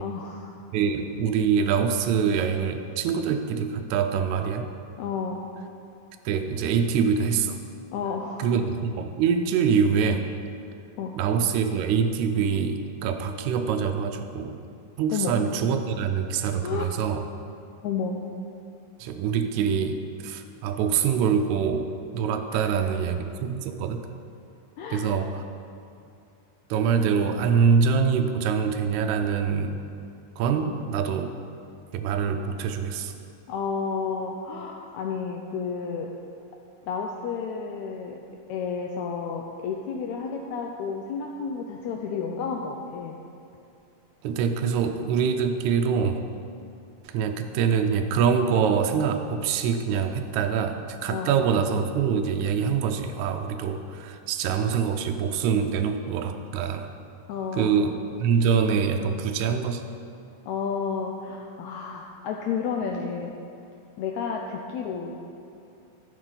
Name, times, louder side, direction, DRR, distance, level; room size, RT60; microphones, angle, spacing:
voice 1, 0.0-0.5 5.0-5.4 7.9-8.5 11.0-11.2 15.1-15.4 16.6-16.8 17.8-18.2 22.5-22.9 24.8-25.1 30.6-30.8 33.5-36.1 36.9-38.2 38.5-43.2 51.1-51.3 57.3-57.8 60.5-63.3 64.0-65.2, left 6 dB, 85° left, 1 dB, 1.6 m, -31 dB
voice 2, 0.7-4.7 6.2-7.6 8.4-10.3 11.2-14.6 15.0-17.2 19.0-24.1 24.9-25.4 26.7-29.8 30.4-31.3 31.9-33.1 44.2-46.3 47.0-56.9 57.5-59.9, right 6 dB, 80° right, 5 dB, 1.7 m, -25 dB
14.0 x 6.4 x 3.9 m, 2.5 s
omnidirectional pair, 3.9 m